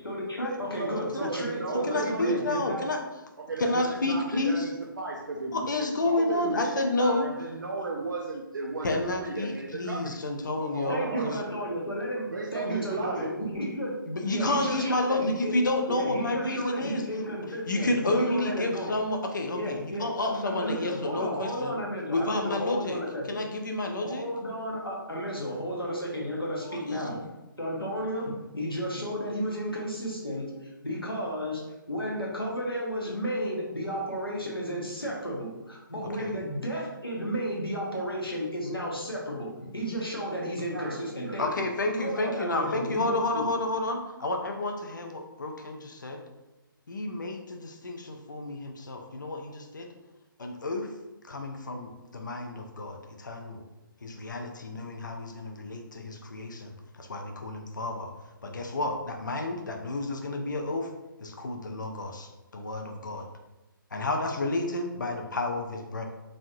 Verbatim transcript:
Okay, good, good. Can I speak now? Can I can I speak, please? What is going on? I said no. Can I speak, please, Antonio? Because you can't use my logic if you don't know what my reason is. You can only give someone. Okay, okay. You can't ask someone a yes or no question without my logic. Can I give you my logic? Hold on, uh, Amizo, hold on a second. You're gonna speak now. Antonio, he just showed that he was inconsistent because when the covenant was made, the operation is inseparable. But okay. When the death is made, the operation is now separable. He just showed that he's inconsistent. Thank okay, you. thank you, thank you. Now, thank you. Hold on, hold on, hold on, hold on. I want everyone to hear what Bro Ken just said. He made the distinction for me himself. You know what he just did? An oath coming from the mind of God, eternal, his reality, knowing how he's going to relate to his creation. That's why we call him Father. But guess what? That mind that knows there's going to be an oath is called the Logos, the Word of God. And how that's related? By the power of his breath.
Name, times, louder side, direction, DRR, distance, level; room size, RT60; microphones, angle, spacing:
voice 1, 0.0-2.8 10.9-12.2 12.5-14.0 14.3-15.6 15.9-19.0 19.5-23.5 24.0-27.2 27.6-31.6 31.9-41.5 42.0-43.5, equal, 85° left, -3 dB, 1.0 m, -33 dB
voice 2, 0.8-2.6 3.4-10.2 10.6-11.4 12.1-13.3 40.7-41.4 42.6-42.7, right 3 dB, 60° right, -2 dB, 0.5 m, -35 dB
voice 3, 1.8-3.0 3.6-4.7 5.5-7.3 8.8-11.4 14.1-17.1 17.7-21.8 22.1-23.0 23.3-24.2 26.6-27.1 36.2-36.3 41.4-46.2 46.9-49.9 50.4-50.9 51.2-53.6 54.0-56.7 57.0-58.1 58.4-60.9 61.2-63.2 63.9-66.0, left 2 dB, 55° left, 3 dB, 0.5 m, -30 dB
3.1 x 2.6 x 2.6 m, 1.0 s
figure-of-eight pair, 140°, 12 cm